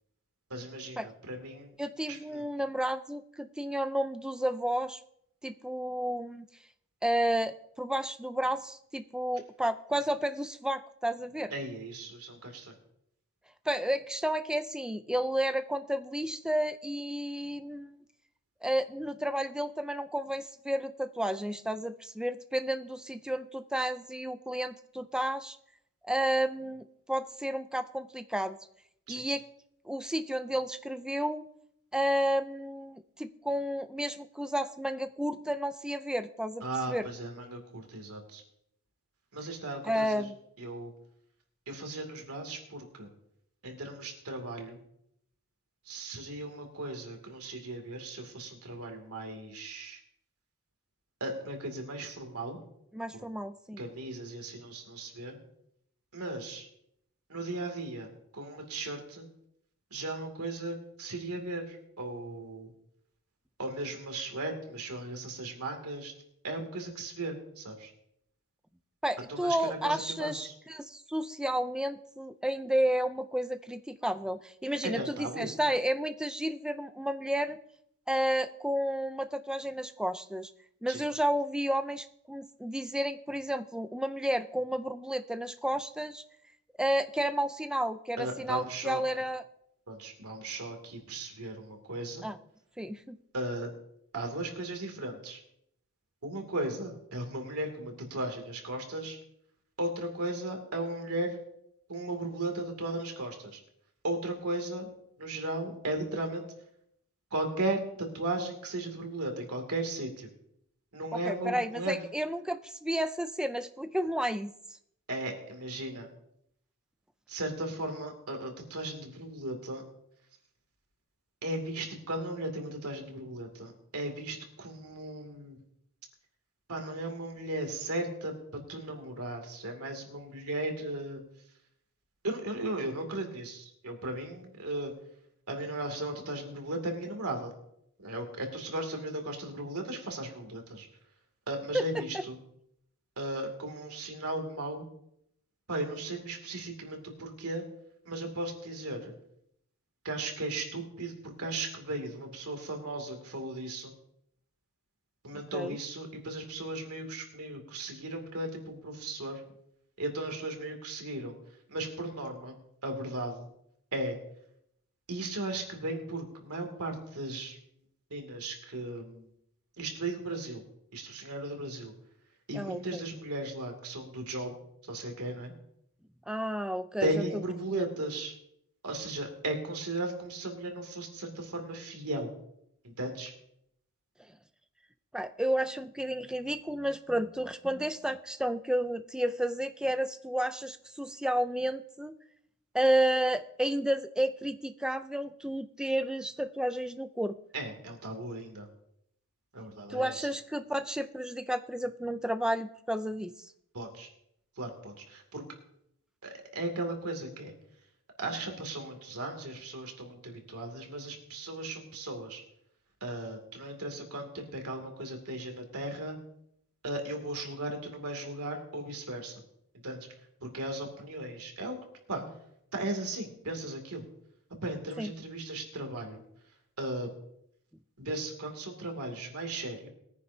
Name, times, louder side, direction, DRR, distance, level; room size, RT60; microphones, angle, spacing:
voice 1, 0.5-1.7 2.1-2.4 11.5-12.7 29.1-29.3 36.6-38.4 39.3-40.2 40.6-40.9 41.7-43.1 43.6-44.8 45.9-50.0 51.2-52.6 53.1-53.2 53.8-55.4 56.1-56.7 57.3-59.3 59.9-62.7 63.6-66.1 66.4-67.9 69.3-70.5 74.8-75.5 80.9-81.0 88.2-89.0 89.9-92.2 93.3-93.7 94.1-95.4 96.2-99.2 99.8-101.4 101.9-103.6 104.0-104.9 105.2-106.5 107.3-110.3 110.9-112.1 115.1-116.1 117.3-119.8 121.4-125.6 126.7-131.2 132.2-134.9 135.5-137.5 138.0-140.9 141.5-142.4 143.2-144.9 145.7-147.7 148.0-149.1 150.0-153.9 155.2-159.4 160.0-161.4 161.7-162.6 162.8-163.5 163.9-164.2 165.1-167.6 168.1-169.3 169.8-170.6 170.9-171.9 172.5-175.5 177.0-178.4 178.8-182.3 182.8-183.3 197.5-198.7 199.5-200.3 203.7-204.1 204.6-205.5 206.2-207.5 208.2-212.4 213.0-216.2 216.8-219.4 219.8-220.1 220.4-222.3 222.7-224.1 224.6-226.2 226.8-227.1 228.0-229.9, right 2 dB, 90° right, 3 dB, 2.5 m, -36 dB
voice 2, 1.8-5.0 5.4-6.5 7.0-11.5 13.7-18.0 18.6-25.6 26.1-28.6 29.1-29.4 29.9-31.4 31.9-36.6 36.9-37.0 39.9-40.3 52.9-53.8 69.0-77.6 78.1-80.5 80.8-86.2 86.8-89.4 92.2-92.4 92.8-93.2 111.1-114.5 141.7-142.0 155.5-155.8 172.5-173.0 176.3-177.1 177.7-177.8 185.1-192.1 192.7-197.4 199.9-203.5 225.0-225.1, right 1 dB, 5° right, 10 dB, 0.4 m, -31 dB
21.0 x 9.9 x 2.8 m, 0.73 s
head